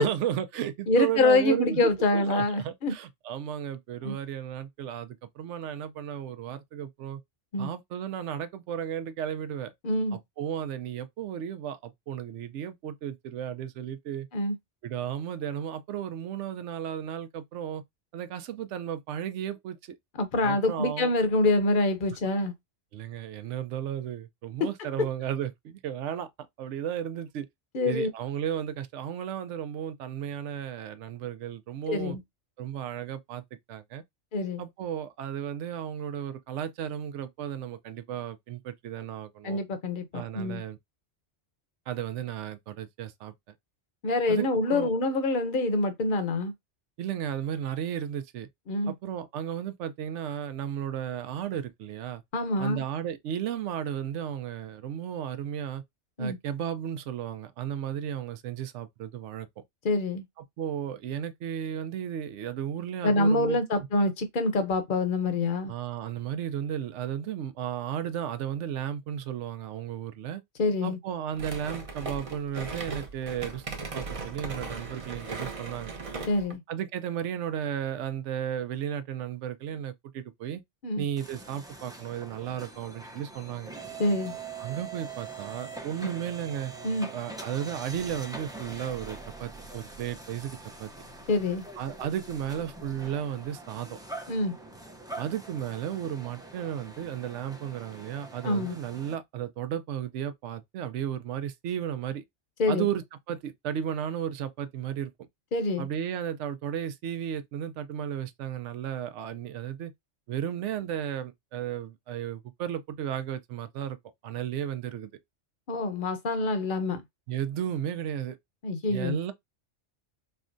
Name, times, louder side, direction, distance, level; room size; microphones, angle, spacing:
voice 1, 0.0-7.2 7.6-9.7 10.1-14.3 14.8-17.8 18.1-20.0 20.4-21.1 22.9-26.3 26.6-27.5 27.8-32.2 32.6-34.0 34.6-39.6 40.1-40.8 41.9-43.3 44.3-44.9 47.0-48.5 48.9-52.2 52.6-55.8 56.2-59.5 60.6-63.9 65.7-70.4 70.8-73.7 73.9-75.9 76.7-80.6 81.0-83.7 84.6-86.7 87.1-90.9 91.8-94.0 95.2-102.2 102.7-105.1 105.8-109.9 110.3-114.0 114.2-115.1 117.3-118.4 118.9-119.3, right 9 dB, 80° right, 0.9 m, -34 dB
voice 2, 0.9-2.9 4.0-4.2 7.5-7.7 9.8-10.2 14.3-14.6 20.2-22.5 27.7-28.1 31.9-32.2 34.3-34.6 39.4-40.6 44.0-46.5 48.7-48.9 52.3-52.8 56.2-56.4 59.8-60.2 63.0-65.7 70.6-71.0 76.3-76.6 80.8-81.0 84.0-84.3 86.8-87.1 91.3-91.6 94.3-94.5 98.4-98.8 102.6-102.9 105.5-105.9 115.7-117.0 118.6-119.2, left 2 dB, 50° left, 0.9 m, -26 dB
sound 1, 71.4-76.5, right 4 dB, 35° right, 0.7 m, -38 dB
sound 2, 81.2-99.1, right 3 dB, 5° right, 0.3 m, -43 dB
4.5 x 2.1 x 2.5 m
omnidirectional pair, 1.2 m